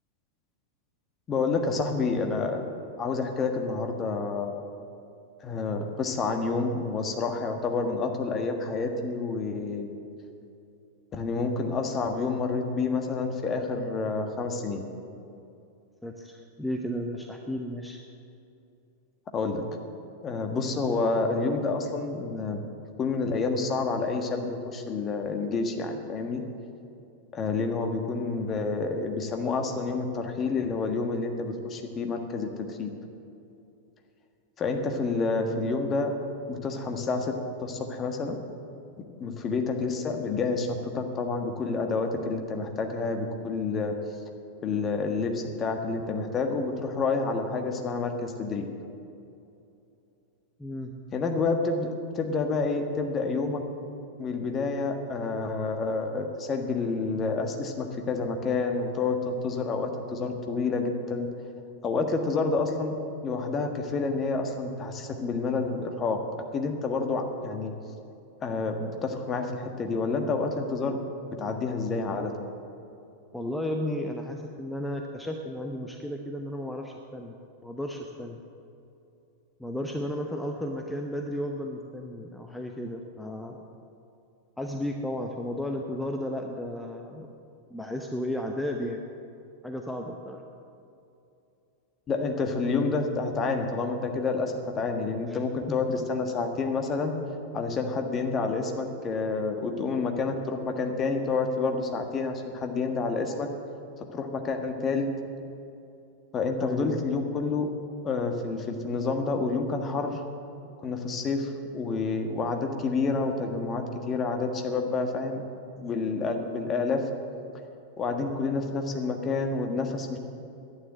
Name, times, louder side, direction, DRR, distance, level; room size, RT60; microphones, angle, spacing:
voice 1, 1.3-2.7 3.0-4.6 5.4-9.9 11.1-14.8 19.3-19.6 20.2-22.6 23.0-26.4 27.3-32.9 34.6-36.1 36.5-38.4 39.2-43.9 44.6-48.6 51.1-51.9 52.1-53.6 54.2-61.3 61.8-62.9 63.2-66.2 66.5-67.7 68.4-71.0 71.4-72.3 92.1-97.1 97.5-103.5 104.1-105.1 106.3-107.7 108.0-110.2 110.8-115.4 115.8-117.1 118.0-120.2, left 4 dB, 25° left, 4 dB, 1.5 m, -29 dB
voice 2, 16.0-18.0 50.6-50.9 73.3-77.4 77.6-78.4 79.6-83.6 84.6-87.3 87.7-89.0 89.6-90.4 95.3-95.4 95.7-96.0 106.6-107.2, left 1 dB, 5° left, 2 dB, 0.9 m, -34 dB
11.0 x 9.6 x 7.7 m, 2.7 s
figure-of-eight pair, 90°, 0 cm